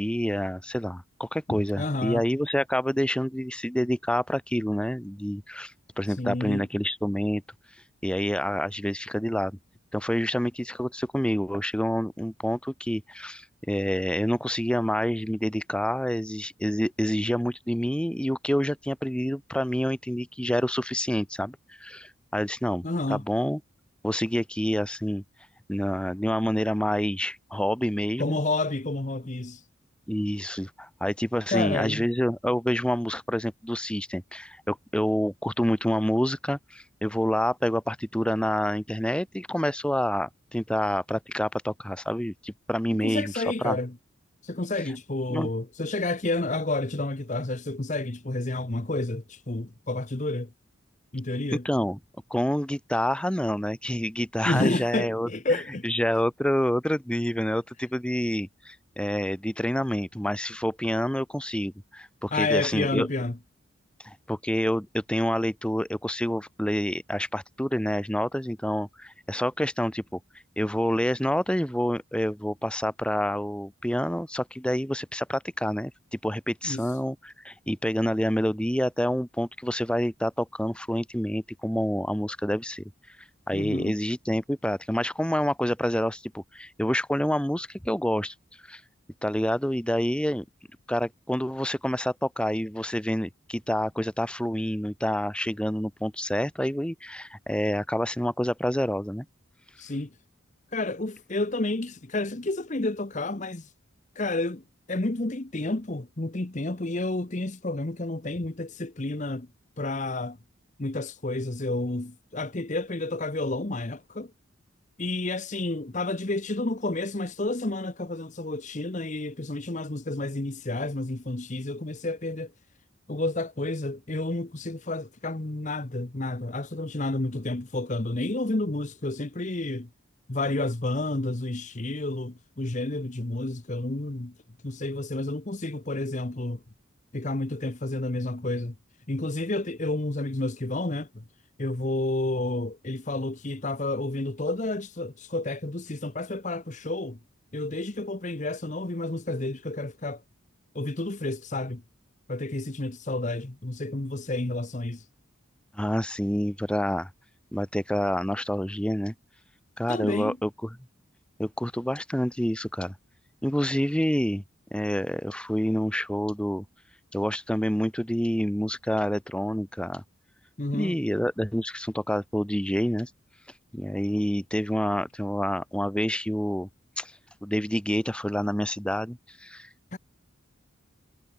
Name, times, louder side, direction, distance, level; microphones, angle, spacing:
voice 1, 0.0-7.4 8.0-9.6 9.9-22.8 23.1-23.6 24.0-25.2 25.7-28.4 30.1-43.8 45.3-45.5 51.6-52.0 52.3-55.3 55.8-63.1 64.0-70.2 70.6-75.9 76.2-82.8 83.5-88.3 88.7-88.8 89.2-90.4 90.9-99.2 155.7-157.1 157.5-159.1 159.8-160.8 161.4-162.9 163.4-164.4 164.7-166.6 167.1-170.0 170.7-173.1 173.7-176.7 177.0-177.1 177.4-179.7, equal, 5° left, 1.8 m, -28 dB
voice 2, 1.5-2.2 6.2-6.6 22.8-23.2 28.2-29.6 31.5-32.0 42.9-43.9 44.4-50.5 51.1-51.6 54.4-55.9 62.3-63.4 76.6-76.9 83.5-83.9 99.8-100.1 100.7-103.7 104.1-109.5 109.8-110.4 110.8-114.3 115.0-122.5 123.1-129.9 130.3-134.3 134.6-136.6 137.1-138.7 139.1-141.2 141.6-147.2 147.5-150.2 150.7-151.8 152.3-155.0 159.9-160.4 170.6-171.0 179.9-180.0, left 2 dB, 35° left, 1.0 m, -30 dB
head